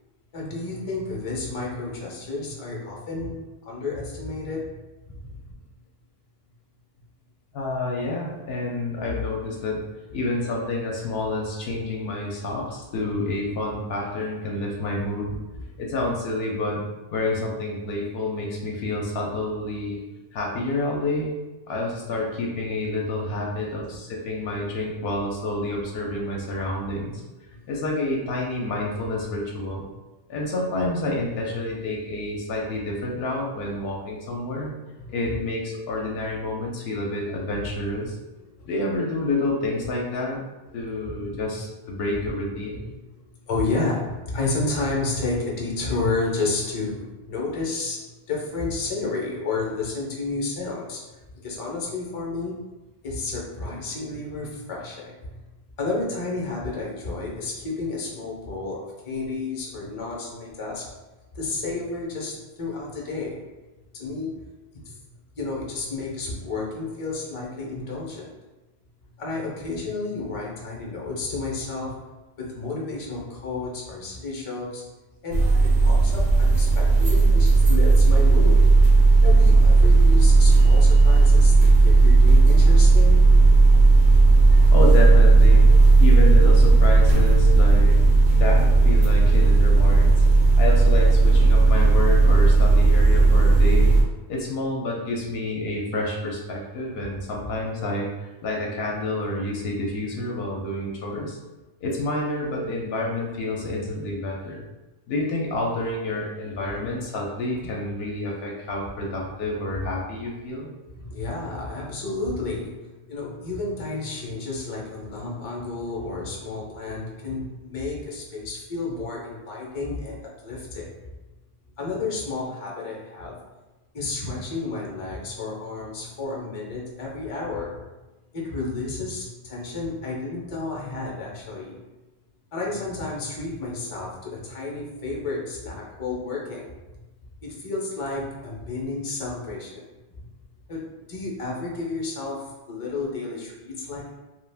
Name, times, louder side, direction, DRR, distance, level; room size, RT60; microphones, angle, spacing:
voice 1, 0.3-3.4 3.6-4.8 5.1-5.4 15.2-15.4 15.7-15.8 23.3-23.4 23.8-23.9 27.5-27.6 35.0-35.4 38.6-38.7 41.0-41.4 42.7-42.9 43.5-48.0 48.3-51.0 51.4-52.6 53.0-55.4 55.8-58.8 59.0-60.9 61.3-63.4 63.9-64.4 64.7-65.0 65.3-68.3 69.2-72.0 72.4-74.8 75.2-78.7 79.2-83.2 106.7-106.9 109.0-109.1 110.9-120.9 121.8-123.3 123.9-127.8 128.3-131.8 132.5-137.0 137.4-139.9 140.2-140.3 140.7-144.1, left 3 dB, 40° left, -2 dB, 0.5 m, -31 dB
voice 2, 7.5-9.8 10.1-15.4 15.8-16.8 17.1-20.0 20.3-21.3 21.7-27.2 27.7-29.9 30.3-34.7 35.1-38.2 38.6-40.4 40.7-42.8 84.7-85.7 86.0-88.0 88.3-90.3 90.6-94.0 94.3-101.4 101.8-104.6 105.1-110.7, left 2 dB, 70° left, -2 dB, 0.8 m, -28 dB
sound 1, 75.3-94.0, right 3 dB, 65° right, 0.7 m, -15 dB
2.3 x 2.1 x 3.3 m, 1.1 s
omnidirectional pair, 1.1 m